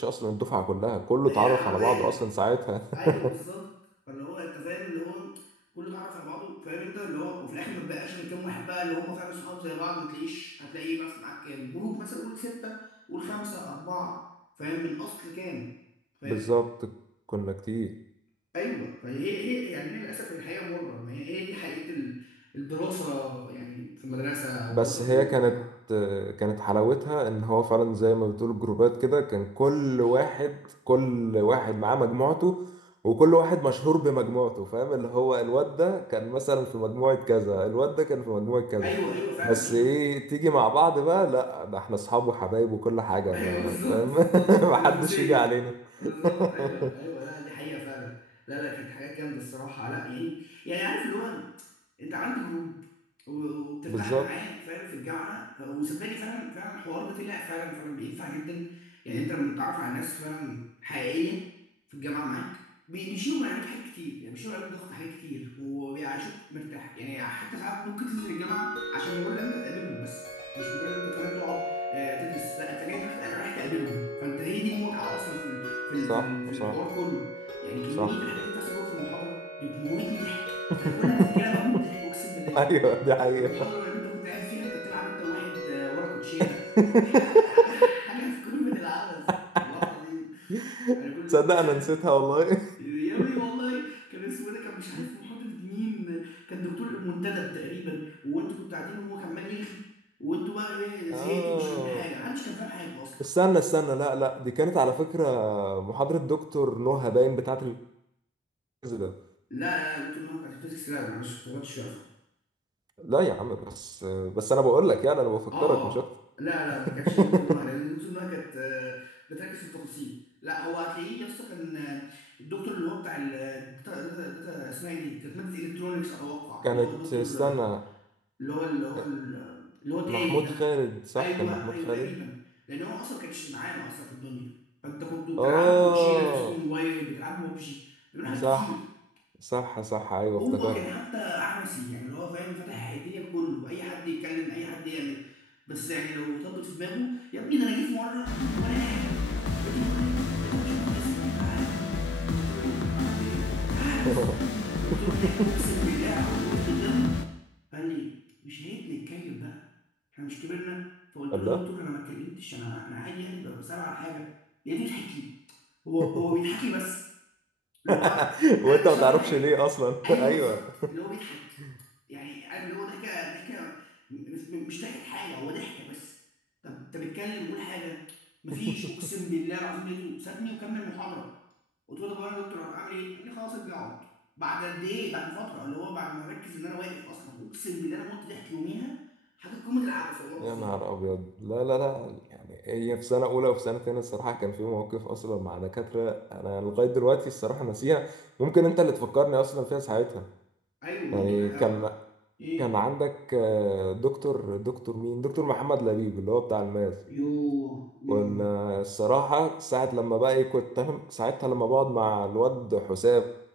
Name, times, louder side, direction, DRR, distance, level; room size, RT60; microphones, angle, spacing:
voice 1, 0.0-3.2 16.2-16.9 17.3-17.9 24.7-25.5 25.9-30.6 30.9-32.5 33.0-38.9 39.4-45.7 46.0-46.9 53.9-54.2 76.1-76.2 76.6-76.7 78.0-78.1 80.7-81.3 82.6-83.5 86.4-86.5 86.8-87.7 89.5-89.6 90.5-91.0 91.3-92.7 93.2-93.3 101.1-102.0 103.2-107.8 108.8-109.1 113.0-115.8 117.1-117.6 126.6-127.8 130.1-131.6 131.9-132.1 135.4-136.5 138.4-138.8 139.5-140.7 154.1-154.3 154.9-155.5 161.3-161.6 167.9-170.6 171.6-171.8 178.5-178.6 190.4-192.2 192.5-198.0 198.4-200.2 201.1-201.9 202.6-206.9 208.1-213.2, right 2 dB, 25° right, 9 dB, 0.3 m, -25 dB
voice 2, 1.3-2.2 2.9-3.6 4.1-5.3 5.7-12.8 13.1-14.2 14.6-15.7 16.2-16.5 18.5-25.6 38.8-39.9 43.3-44.5 44.7-45.4 46.0-51.4 52.0-52.8 53.3-61.4 61.9-62.5 62.9-70.2 70.6-80.4 80.8-82.6 83.3-86.6 87.1-89.3 89.6-90.6 91.0-91.9 92.8-99.8 100.2-103.2 109.5-112.0 115.5-116.0 116.4-120.1 120.4-127.6 128.4-130.6 131.1-132.3 132.7-134.5 134.8-138.8 140.4-149.2 149.5-150.2 150.4-151.7 152.3-153.4 153.7-154.2 154.8-157.1 157.7-158.1 158.4-159.6 160.1-160.8 161.1-164.2 164.6-165.3 165.8-167.0 167.8-168.3 168.7-169.4 170.0-170.6 170.9-171.4 172.1-176.1 176.6-178.0 178.4-181.3 181.9-184.0 184.4-189.0 189.4-190.7 200.8-201.9 202.4-202.6 207.1-208.4, left 1 dB, 45° left, -1 dB, 1.0 m, -34 dB
sound 1, 68.2-87.4, equal, 25° left, 1.2 m, -37 dB
sound 2, 148.3-157.2, left 3 dB, 70° left, 0.5 m, -29 dB
9.1 x 4.3 x 3.6 m, 0.76 s
head